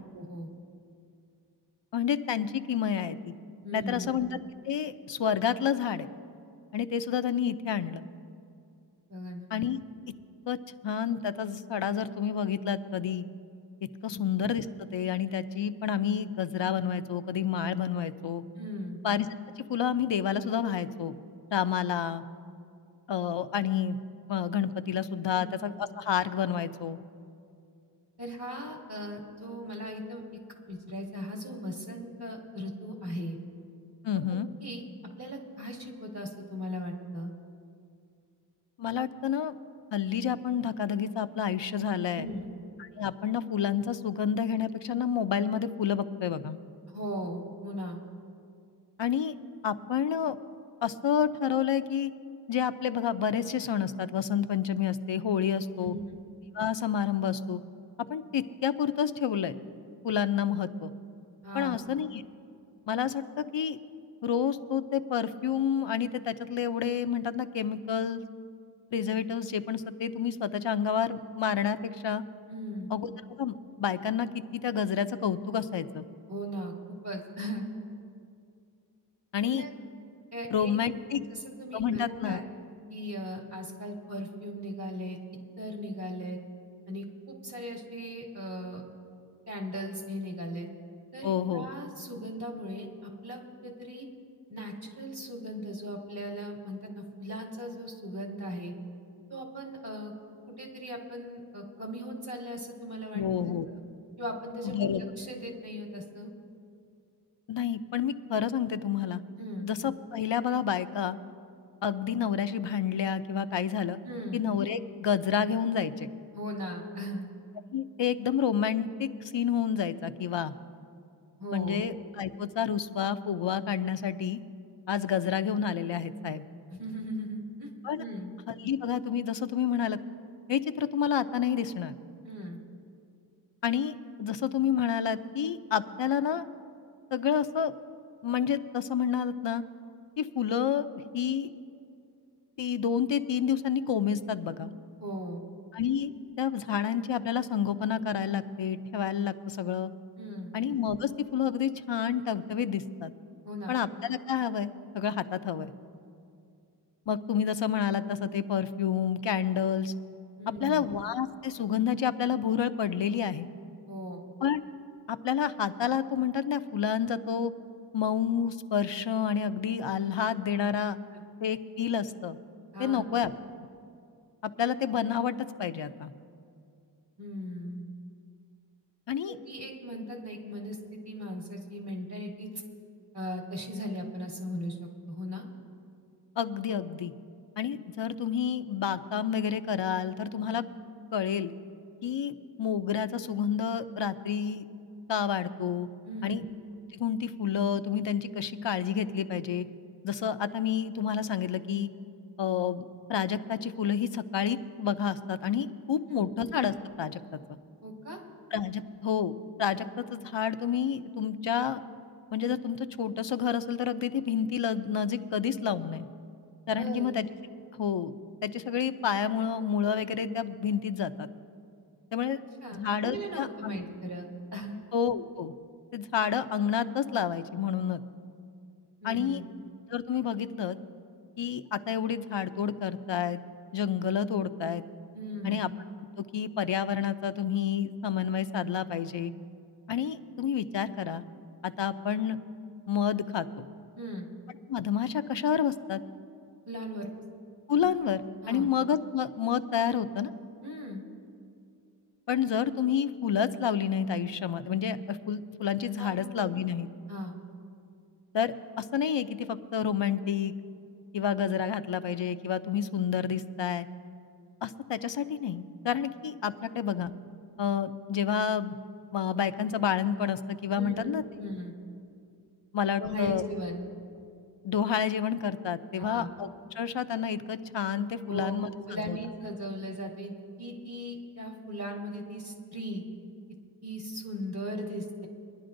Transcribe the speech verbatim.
हं. म्हणजे त्यांची किमया आहे ती. हं, नाहीतर असं म्हणतात, की हं. ते स्वर्गातलं झाड आहे आणि ते सुद्धा त्यांनी इथे आणलं. बघा ना. आणि इतकं छान त्याचा सडा जर तुम्ही बघितलात कधी, इतकं सुंदर दिसतं ते आणि त्याची पण आम्ही गजरा बनवायचो, कधी माळ बनवायचो. हं. पारिजातकाची फुलं आम्ही देवाला सुद्धा वाहायचो. रामाला अ, आणि अ, गणपतीला सुद्धा त्याचा असा हार बनवायचो. तर हा अ, जो मला इथं एक विचारायचा आहे, हा जो वसंत ऋतू आहे, हं, तो हं. नक्की आपल्याला काय शिकवतो असं तुम्हाला वाटतं? मला वाटतं ना, हल्ली जे आपण धकाधकीचं आपलं आयुष्य झालंय हं. आणि आपण ना फुलांचा सुगंध घेण्यापेक्षा ना मोबाईलमध्ये फुलं बघतोय बघा. हो, हो ना. आणि आपण अ, असं ठरवलंय, की जे आपले बघा बरेचसे सण असतात. वसंत पंचमी असते, होळी असतो, हं. विवाह समारंभ असतो. आपण तितक्यापुरतंच ठेवलंय फुलांना महत्त्व. पण हां. असं नाहीये. मला असं वाटतं, की रोज तो ते परफ्यूम आणि ते त्याच्यातले एवढे म्हणतात ना केमिकल्स, प्रिझर्व्हेटिव्हज जे पण असतात ते तुम्ही स्वतःच्या अंगावर मारण्यापेक्षा हं. अगोदर बघा बायकांना किती त्या गजऱ्याचं कौतुक असायचं. हो ना, खूपच. आणि पण अ, एक रोमॅन्टिक जसं तुम्ही म्हणतात ना म्हणताय, की अ, आजकाल परफ्यूम निघालेत, इत्तर निघालेत आणि खूप सारे असे अ, कॅन्डल्स हे निघालेत. तर हो, हो. ह्या सुगंधामुळे आपला कुठेतरी नॅचरल सुगंध जो आपल्याला म्हणतात ना, फुलांचा जो सुगंध आहे, तो आपण अ, कुठेतरी आपण अ, कमी होत चाललाय असं तुम्हाला हो, वाटतंय हो. का? किंवा आपण त्याच्याकडे बरोबर. लक्ष देत नाही आहोत असं? नाही, पण मी खरं सांगते तुम्हाला, हं, जसं पहिल्या बघा बायका अगदी नवऱ्याशी भांडल्या किंवा काही झालं, की हं. नवरे गजरा घेऊन जायचे हो ना. आणि ते एकदम रोमॅन्टिक सीन होऊन जायचा, की वाह! हो. म्हणजे बायकोचा रुसवा-फुगवा काढण्यासाठी आज गजरा घेऊन आलेले आहेत साहेब. पण हं, हल्ली बघा तुम्ही जसं तुम्ही म्हणालात, हे चित्र तुम्हाला आता नाही दिसणार. हं. आणि जसं तुम्ही म्हणालात, की आपल्याला ना सगळं असं म्हणजे तसं म्हणालात ना, की फुलं ही ती दोन ते तीन दिवसांनी कोमेजतात बघा हो. आणि त्या झाडांची आपल्याला संगोपना करायला लागते, ठेवायला लागतं सगळं हं. आणि मगच ती फुलं अगदी छान टवटवीत दिसतात. हो ना. पण आपल्याला काय हवंय? सगळं हातात हवंय. मग तुम्ही जसं म्हणालात तसं ते परफ्यूम, कॅन्डल्स आपल्याला हं. वास, ते सुगंधाची आपल्याला भुरळ पडलेली आहे. हो. पण आपल्याला हाताला तो म्हणतात ना फुलांचा तो मऊ स्पर्श आणि अगदी आल्हाद देणारा ते एक फील असतं, ते हां. नकोय आपल्याला. आपल्याला ते बनावटच पाहिजे आता. हं. आणि ती एक म्हणतात ना, एक मनस्थिती माणसाची मेंटॅलिटीच अ, तशी झाली आपण असं म्हणू शकतो. हो ना? अगदी, अगदी. आणि जर तुम्ही बागकाम वगैरे कराल, तर तुम्हाला कळेल, की मोगऱ्याचा सुगंध रात्री का वाढतो आणि हं. कोणती-कोणती फुलं, तुम्ही त्यांची कशी काळजी घेतली पाहिजे. जसं आता मी तुम्हाला सांगितलं, की अ, प्राजक्ताची फुलं ही सकाळी बघा असतात आणि खूप हं. मोठं झाड असतं प्राजक्ताचं. हो का? प्राजक्त हो. प्राजक्ताचं झाड तुम्ही तुमच्या म्हणजे जर तुमचं छोटंसं घर असेल, तर अगदी ते भिंती ल नजीक कधीच लावू नये. कारण की मग बरं. त्याची सग हो. त्याची सगळी पायामुळं मुळं वगैरे त्या भिंतीत जातात. त्यामुळे अच्छा. हे झाडं मला त्या नव्हतं अंग माहीत खरं. हो, हो. ते झाडं अंगणातच लावायची म्हणूनच. आणि हं. जर तुम्ही बघितलंत, की आता एवढी झाडतोड करतायत, जंगलं तोडतायत आणि हं. आपण म्हणतो, की पर्यावरणाचा तुम्ही समन्वय साधला पाहिजे. आणि तुम्ही विचार करा, आता आपण मध खातो. हं. पण मधमाशा कशावर बसतात? फुलांवर बस फुलांवर आणि हां. मगच म मध तयार होतं ना. हं. पण जर तुम्ही फुलंच लावली नाहीत आयुष्यामध्ये म्हणजे फुल फुलांची हां, झाडच लावली नाहीत, हां. तर असं नाहीये की ती फक्त रोमॅन्टिक किंवा गजरा घातला पाहिजे किंवा तुम्ही सुंदर दिसताय, असं त्याच्यासाठी नाही. कारण की आपल्याकडे बघा अ, जेव्हा अ, बायकांचं बाळंतपण असतं किंवा म्हणतात हं, ना ते हं. मला डोहाळे वाटतं जेवण. डोहाळे जेवण करतात, तेव्हा हां. अक्षरशः त्यांना इतकं छान ते हो, फुलांमध्ये फुलांनी सजवतात. सजवलं जातं. इतकी ती त्या फुलांमध्ये ती स्त्री इतकी सुंदर दिसते.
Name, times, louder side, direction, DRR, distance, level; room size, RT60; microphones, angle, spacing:
voice 1, 0.1-0.5 3.6-4.1 9.1-9.5 14.1-14.2 18.6-19.0 25.3-25.5 28.2-30.2 30.7-33.4 34.1-34.4 34.6-34.8 35.2-37.3 42.1-42.5 46.9-48.0 55.8-56.2 61.4-61.8 72.5-72.9 76.3-77.6 79.5-79.7 80.3-80.8 81.3-82.4 82.9-85.2 85.6-86.4 86.9-88.8 89.5-90.7 91.1-94.1 94.5-98.7 99.3-100.1 100.5-103.2 103.7-103.8 104.2-106.3 109.4-109.7 114.0-114.4 116.3-117.3 121.4-121.8 126.7-127.7 128.0-128.3 132.2-132.6 145.0-145.4 150.2-150.5 153.4-153.7 160.4-160.8 163.9-164.2 171.1-171.2 172.7-173.1 177.2-177.9 179.3-182.5 183.1-185.4 196.0-196.4 206.1-206.3 207.8-208.2 216.7-217.1 222.6-224.8 229.0-229.4 235.1-235.6 244.0-244.3 246.7-247.2 247.7-247.9 248.4-248.7 250.6-251.0 256.0-256.3 257.1-257.4 270.7-271.1 271.4-271.8 273.0-273.9 276.0-276.3 278.3-280.3 280.6-283.1 283.8-285.3, equal, 65° right, -4 dB, 2.3 m, -38 dB
voice 2, 1.9-3.3 3.7-4.3 4.7-6.1 6.7-8.0 9.5-9.8 10.5-10.6 10.8-13.2 14.0-18.4 19.0-19.3 19.6-21.2 21.5-22.2 23.1-24.0 24.3-27.0 34.0-34.5 38.8-39.5 39.9-42.3 42.8-46.6 49.0-49.4 49.6-50.4 50.8-52.1 52.5-56.0 56.5-57.6 58.1-59.6 60.0-60.9 61.5-62.2 62.9-63.2 63.5-63.8 64.2-68.2 68.9-72.2 72.9-73.1 73.4-73.5 73.8-74.3 74.6-76.0 79.3-79.7 80.5-81.2 81.7-82.4 91.2-91.7 103.1-103.7 104.6-105.0 107.5-109.2 109.6-111.2 111.8-114.0 114.3-116.1 117.7-120.5 121.5-124.4 124.9-126.5 127.8-128.0 128.5-130.0 130.5-131.9 133.6-136.5 137.1-137.7 138.2-139.6 140.2-140.9 141.1-141.5 142.6-144.7 145.7-146.1 146.4-149.9 150.5-153.1 153.7-155.7 157.1-159.9 160.6-163.5 164.4-164.6 165.1-167.5 167.9-171.0 171.4-172.4 172.8-173.3 174.4-176.1 179.1-179.4 186.4-187.1 187.6-190.6 191.1-191.5 192.0-194.7 195.1-195.9 196.2-196.4 196.9-199.7 200.0-201.9 202.4-207.4 208.5-211.8 212.3-216.1 216.7-217.3 217.8-218.1 218.4-221.3 222.1-222.4 222.7-223.7 224.9-225.5 225.9-228.0 229.0-229.4 229.9-230.8 231.4-233.4 233.7-234.8 235.4-235.7 236.2-239.3 239.9-241.2 241.6-242.4 242.9-243.6 244.7-246.0 247.7-248.2 248.5-250.3 252.3-256.9 258.3-260.5 261.1-263.9 264.6-267.1 267.6-268.7 269.1-271.2 272.7-273.4 274.6-276.5 276.8-279.2, left 8 dB, 90° left, 11 dB, 0.5 m, -29 dB
24.0 x 11.0 x 2.6 m, 2.4 s
wide cardioid pair, 50°, 42 cm